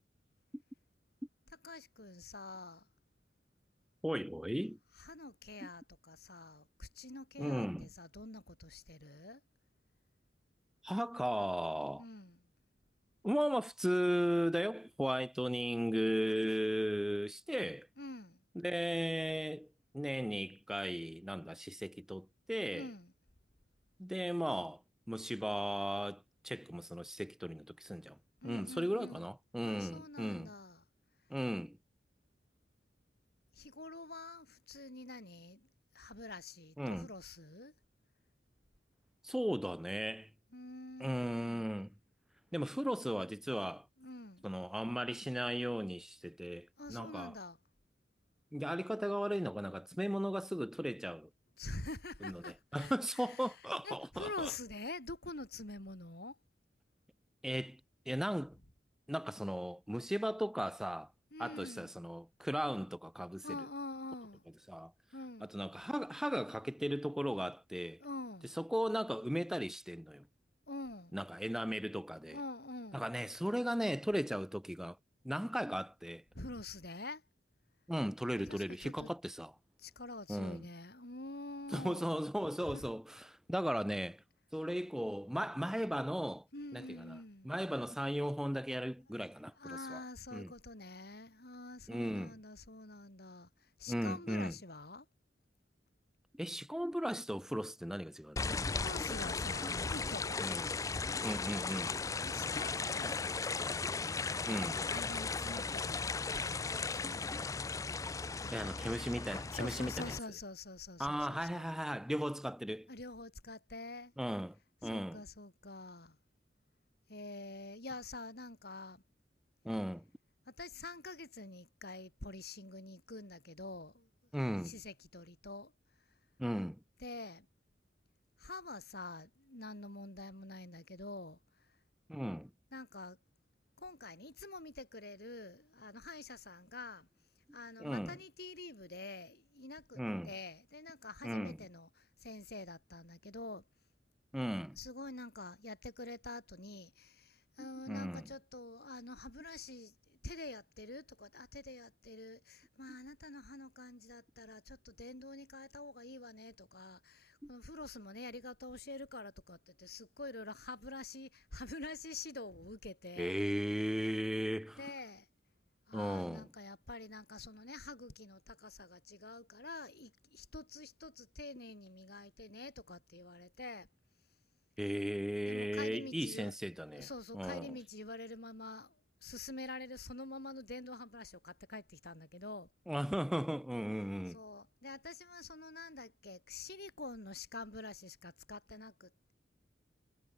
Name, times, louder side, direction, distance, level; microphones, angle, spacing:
voice 1, 1.6-2.9 4.9-9.4 12.0-12.4 18.0-18.4 22.7-23.1 28.4-29.3 29.6-30.8 33.5-35.7 35.9-37.7 40.5-41.7 44.0-44.4 46.8-47.6 51.6-53.6 53.8-56.4 61.3-61.9 63.4-64.5 65.1-65.5 68.0-68.5 70.7-71.1 72.3-73.1 76.3-77.2 78.5-79.1 79.8-82.1 82.6-82.9 86.5-87.5 89.6-95.1 98.7-100.4 102.3-103.8 104.5-107.2 108.4-109.0 109.5-111.7 112.9-114.1 114.8-116.2 117.1-119.0 120.5-124.1 124.6-125.7 127.0-127.5 128.4-131.4 132.7-133.2 133.8-137.1 137.5-143.6 144.8-163.4 164.8-165.3 165.9-173.9 175.4-176.5 176.9-182.7 184.3-189.3, left 2 dB, 60° left, 4.0 m, -47 dB
voice 2, 4.0-4.8 5.6-5.7 7.4-7.9 10.8-12.0 13.2-17.9 18.5-19.7 19.9-22.9 24.0-24.8 25.1-28.2 28.4-30.5 31.3-31.8 36.8-37.1 39.2-40.3 41.0-41.9 42.5-43.9 44.4-47.3 48.5-51.3 52.2-52.4 52.7-54.5 57.4-57.8 58.1-58.6 59.1-61.1 61.4-63.5 64.7-64.9 65.4-68.0 68.6-70.2 71.1-72.4 72.9-75.0 75.2-76.2 77.9-79.5 80.3-80.7 81.7-84.2 84.5-86.4 86.7-87.2 87.4-90.0 90.3-90.5 91.9-92.3 93.9-94.5 96.4-98.6 100.4-100.8 101.2-102.0 104.4-104.8 108.5-110.1 111.0-112.9 114.2-114.6 114.8-115.2 119.6-120.0 124.3-124.7 126.4-126.8 132.1-132.5 137.8-138.2 140.0-140.3 141.2-141.6 144.3-144.8 147.9-148.2 157.4-157.5 163.2-164.8 165.9-166.5 174.8-177.1 177.3-177.7 182.9-184.4, equal, 5° right, 1.1 m, -36 dB
sound 1, 98.4-110.2, left 4 dB, 20° left, 0.4 m, -37 dB
head